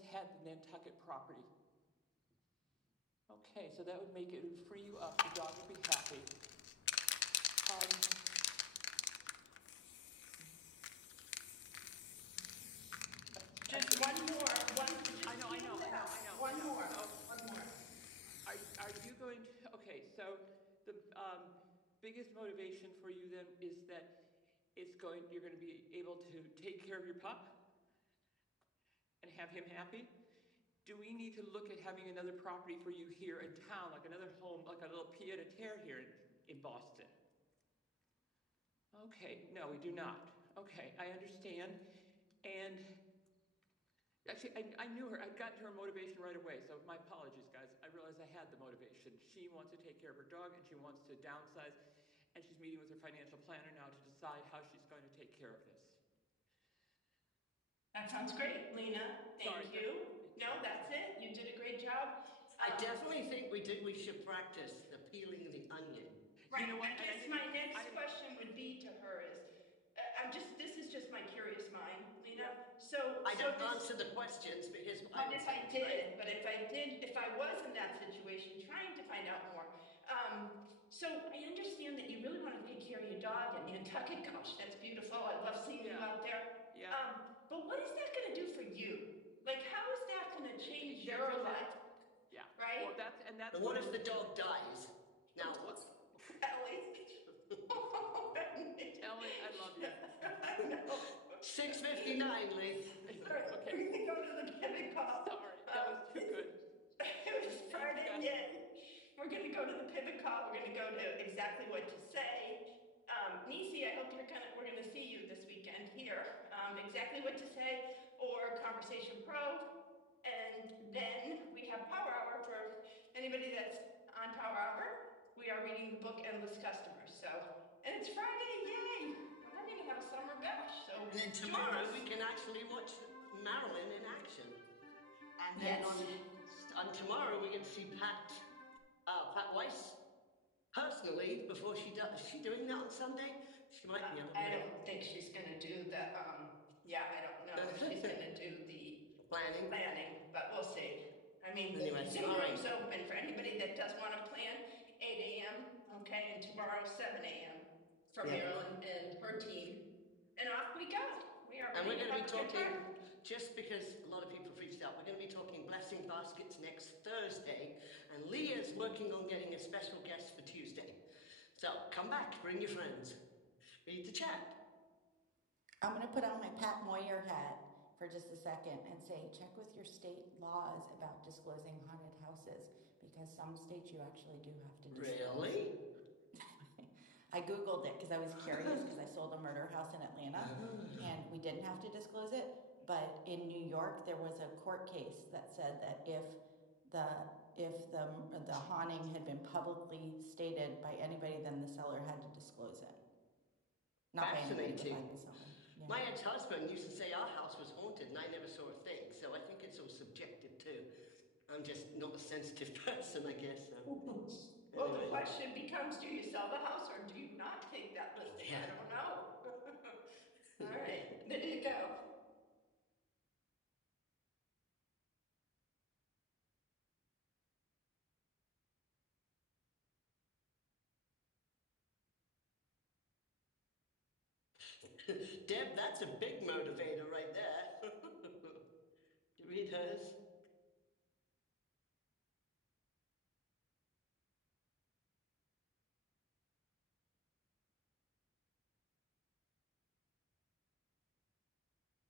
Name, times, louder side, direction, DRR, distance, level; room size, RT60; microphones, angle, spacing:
voice 1, 0.0-1.4 3.3-6.5 7.7-8.5 10.4-10.5 12.7-13.0 13.3-14.0 15.2-17.1 18.3-20.4 20.9-21.6 22.0-24.0 24.8-27.5 29.2-30.4 30.9-36.1 36.5-37.1 38.9-42.2 42.4-43.0 44.3-56.0 59.4-59.8 60.5-60.6 66.4-67.4 67.7-68.0 72.3-72.5 85.8-86.1 86.7-87.0 90.6-91.6 92.3-92.5 92.8-94.3 95.6-95.7 96.1-96.4 99.0-99.9 100.2-100.3 103.1-103.3 103.6-103.8 105.3-106.5 107.4-108.2, right 1 dB, ahead, 4 dB, 0.6 m, -53 dB
Graffiti - Dose schütteln und sprayen, 5.0-19.1, left 11 dB, 60° left, 0.3 m, -44 dB
voice 2, 13.7-16.0 16.3-16.9 17.3-17.7 57.9-60.0 60.4-62.9 66.5-67.7 67.9-69.6 70.0-72.5 72.8-73.7 75.1-80.5 80.9-86.4 86.9-87.1 87.5-89.0 89.4-91.6 92.6-92.9 96.3-97.2 97.7-98.9 99.2-99.9 100.2-101.0 101.3-101.4 101.7-102.1 102.8-102.9 103.3-105.2 105.7-106.3 107.0-112.8 113.1-119.7 120.2-123.7 124.1-124.9 125.4-127.5 127.8-131.1 131.4-131.8 135.6-136.2 144.0-146.5 146.8-148.9 149.7-151.1 151.4-157.6 158.1-159.7 160.4-162.8 213.9-214.5 214.8-219.5 219.8-220.3 220.6-221.0 221.3-222.0, left 1 dB, 45° left, -1 dB, 1.7 m, -45 dB
voice 3, 62.6-64.8 65.1-66.2 73.2-76.0 93.5-94.9 95.4-95.7 100.6-101.1 101.4-102.9 103.2-103.3 131.1-134.5 135.4-136.1 136.5-138.4 139.1-139.9 140.7-144.6 147.5-148.1 149.3-149.7 151.7-152.5 158.2-158.4 161.7-162.7 163.2-173.2 173.6-174.4 184.9-185.7 188.3-188.8 190.4-191.1 204.2-205.0 205.3-211.2 211.5-213.8 214.7-215.1 218.3-218.7 220.6-220.7 234.6-237.9 238.4-238.6 239.4-240.1, left 2 dB, 80° left, 5 dB, 1.0 m, -44 dB
sound 1, 128.6-138.8, left 1 dB, 25° left, 1.0 m, -58 dB
voice 4, 175.8-177.6 178.0-182.7 183.0-185.4 186.3-190.5 191.0-192.5 192.9-196.4 196.8-197.3 197.6-202.9 204.1-205.9, right 3 dB, 40° right, 9 dB, 0.6 m, -45 dB
8.5 x 8.4 x 3.8 m, 1.4 s
head